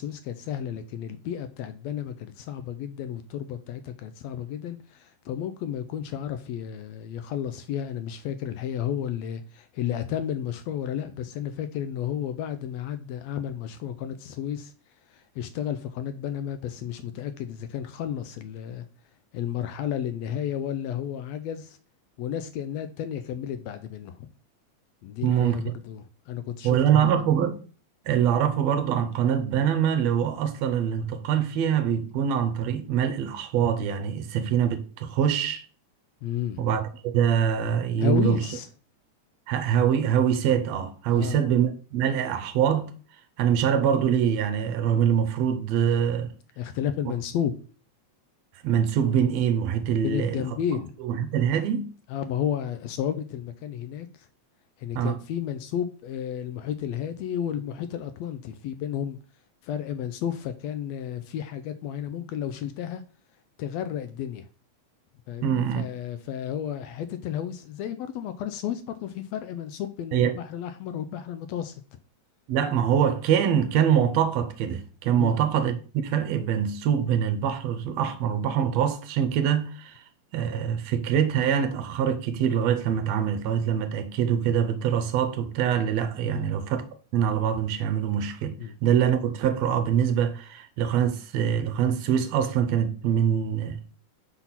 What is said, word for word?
السويس كانت سهلة، لكن البيئة بتاعت بنما كانت صعبة جدا والتربة بتاعتها كانت صعبة جدا، فممكن ما يكونش عارف يخلص فيها. انا مش فاكر الحقيقة هو اللي اللي اتم المشروع ولا لا، بس انا فاكر انه هو بعد ما عدى اعمل مشروع قناة السويس اشتغل في قناة بنما، بس مش متأكد اذا كان خلص المرحلة للنهاية ولا هو عجز، وناس كأنها التانية كملت بعد منه. دي برضو انا كنت واللي انا اعرفه اللي اعرفه برضو عن قناة بنما اللي هو اصلا الانتقال فيها بيكون عن طريق ملء الاحواض، يعني السفينة بتخش مم. وبعد كده يملوا هويس هاوي هاويسات اه هاويسات اه بملء احواض. انا مش عارف برضو ليه، يعني رغم ان المفروض آه، اختلاف المنسوب منسوب بين ايه محيط بين الجنبين. الاطلسي ومحيط الهادي. اه ما هو صعوبة المكان هناك ان كان اه في منسوب آه، المحيط الهادي والمحيط الاطلنطي، في بينهم فرق منسوب، فكان آه، في حاجات معينة ممكن لو شلتها تغرق الدنيا، فاهمني؟ ف- امم فهو حتة الهويس زي برضو ما قناة السويس برضو في فرق منسوب بين هي البحر الأحمر والبحر المتوسط. لا، ما هو كان كان معتقد كده، كان مم. معتقد ان في فرق منسوب بين البحر الاحمر والبحر المتوسط، عشان كده آه، فكرتها يعني اتأخرت كتير لغاية لما اتعملت، لغاية لما اتأكدوا كده بالدراسات وبتاع اللي لا، يعني لو فتحوا الاتنين على بعض مش هيعملوا مشكلة. مم. ده اللي أنا كنت فاكره. اه بالنسبة لقناة لقناة السويس أصلا كانت من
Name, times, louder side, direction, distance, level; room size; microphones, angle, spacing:
voice 1, 0.0-14.7 15.1-18.8 19.3-21.8 22.2-24.3 25.0-26.8 27.1-27.2 36.2-36.6 38.0-38.7 41.1-41.4 46.6-47.5 50.0-50.9 52.1-54.3 54.8-59.2 59.6-63.0 63.6-64.5 65.3-71.8 75.2-75.4 86.2-86.5 88.6-88.7, left 9 dB, 80° left, 1.6 m, -32 dB
voice 2, 25.2-25.6 26.6-27.6 28.0-35.7 36.6-38.4 39.5-42.9 43.4-46.3 48.6-50.5 51.0-51.9 54.9-55.2 65.4-65.8 70.1-70.4 72.5-80.0 80.3-86.8 87.1-88.5 88.8-93.8, right 8 dB, 75° right, 1.8 m, -24 dB
5.9 x 4.1 x 5.8 m
omnidirectional pair, 3.3 m